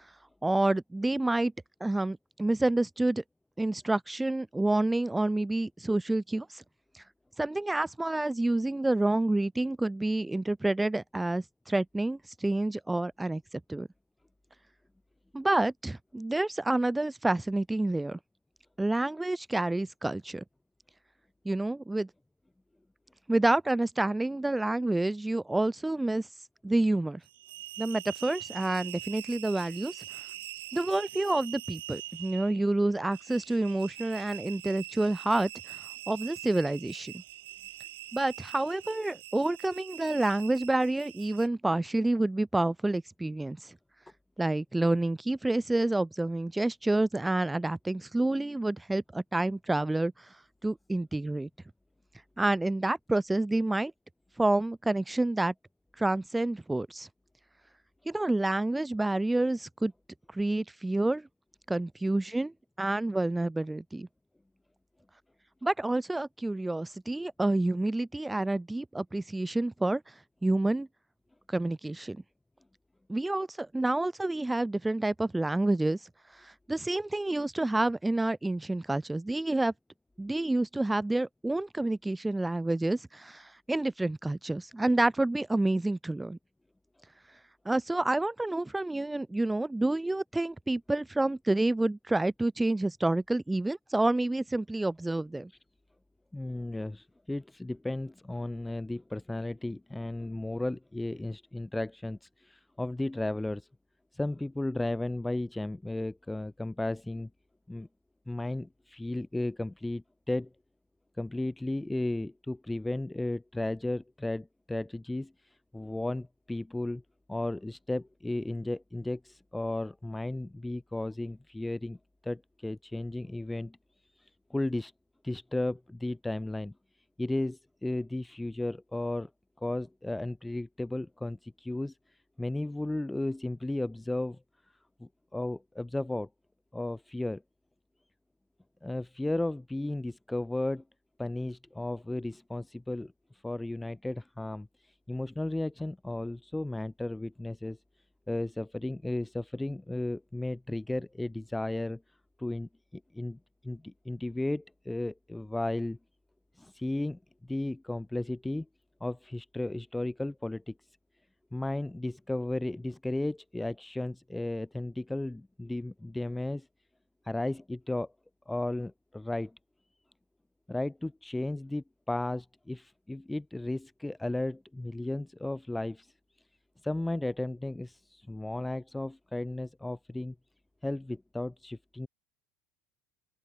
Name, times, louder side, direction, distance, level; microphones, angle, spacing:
voice 1, 0.4-1.5 1.8-3.2 3.6-6.6 6.9-7.0 7.4-13.4 13.7-13.9 15.3-18.2 18.8-20.4 21.5-22.1 23.3-26.3 26.6-27.2 27.8-30.0 30.7-35.8 36.1-37.2 38.1-43.8 44.4-50.1 50.6-51.5 52.4-53.9 54.4-55.5 56.0-57.1 58.1-59.9 60.3-61.3 61.7-62.5 62.8-64.1 65.6-70.0 70.4-70.9 71.5-72.2 73.1-76.0 76.4-79.7 80.2-86.4 87.7-95.5, right 2 dB, 10° right, 3.5 m, -28 dB
sound 1, 27.2-41.5, right 15 dB, 75° right, 7.5 m, -44 dB
voice 2, 96.3-103.7 104.1-107.3 107.7-107.9 108.3-110.5 111.2-117.0 117.3-122.0 122.2-123.8 124.2-124.9 125.2-126.7 127.2-129.3 129.6-134.4 135.0-136.3 136.7-137.4 138.8-140.8 141.2-147.8 148.3-152.0 152.4-156.0 156.6-158.7 159.0-160.7 161.5-166.7 167.2-168.1 168.5-169.5 170.7-176.1 176.8-180.4 180.8-182.1, left 2 dB, 10° left, 1.8 m, -34 dB
hypercardioid pair, 75°, 0 cm